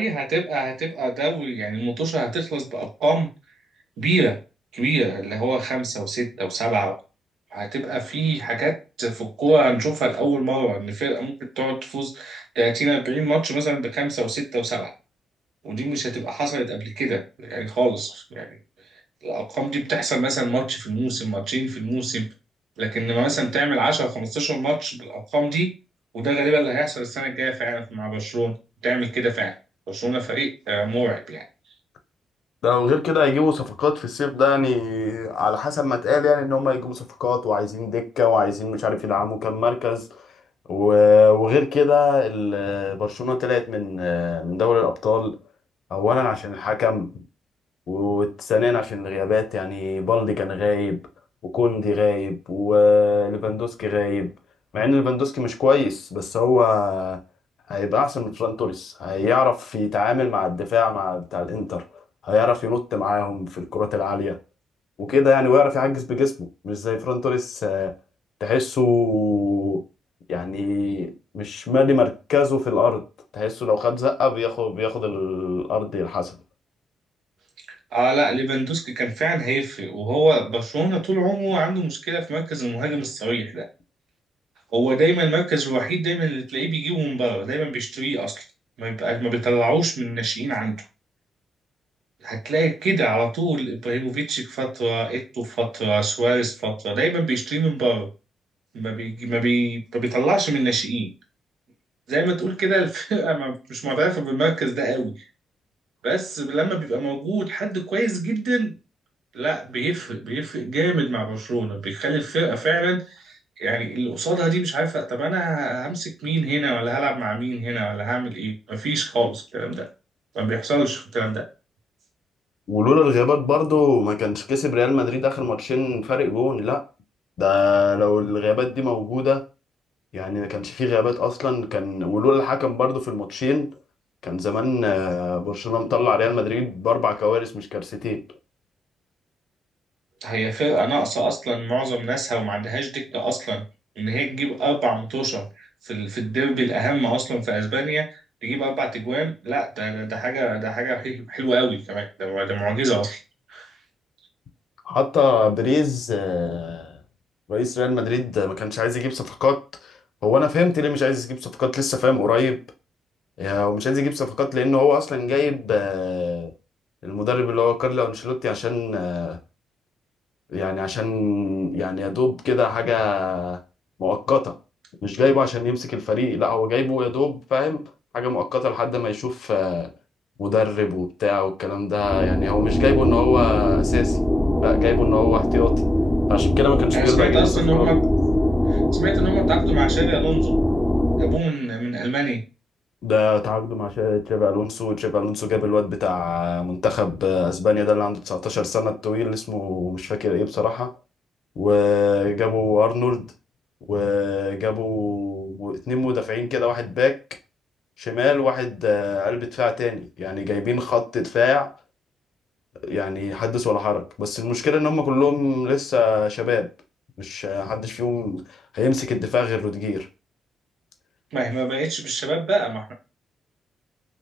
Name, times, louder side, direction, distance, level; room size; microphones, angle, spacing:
voice 1, 0.0-3.3 4.0-4.4 4.7-7.0 7.5-14.9 15.6-18.5 19.2-22.3 22.8-25.7 26.1-28.6 28.8-29.5 29.9-31.4 77.9-83.7 84.7-88.4 88.8-90.7 92.2-98.1 98.7-101.1 102.1-105.1 106.0-108.7 109.3-113.3 113.6-119.9 120.3-121.4 140.2-143.6 144.0-153.2 153.5-153.7 186.9-188.0 188.7-190.6 191.2-192.4 221.3-222.9, right 2 dB, 70° right, 0.8 m, -24 dB
voice 2, 32.6-40.0 40.7-45.3 45.9-47.2 47.9-51.0 51.5-54.3 54.7-57.2 57.7-61.8 62.2-64.3 65.0-66.3 66.6-67.9 68.4-69.8 70.3-73.0 73.3-76.4 122.7-126.8 127.4-129.4 130.1-133.7 134.2-138.2 154.9-156.9 157.5-159.9 160.2-162.6 163.4-166.5 167.0-169.4 170.5-173.6 174.0-174.5 175.0-177.8 178.1-179.9 180.4-184.2 184.6-185.7 186.3-187.9 193.0-200.9 201.6-203.3 203.9-207.1 208.0-211.7 212.8-216.7 217.2-218.4 218.7-220.1, left 4 dB, 65° left, 0.6 m, -22 dB
engine hum new, 182.0-191.4, left 1 dB, 10° left, 0.4 m, -20 dB
3.2 x 2.6 x 2.9 m
hypercardioid pair, 45°, 0 cm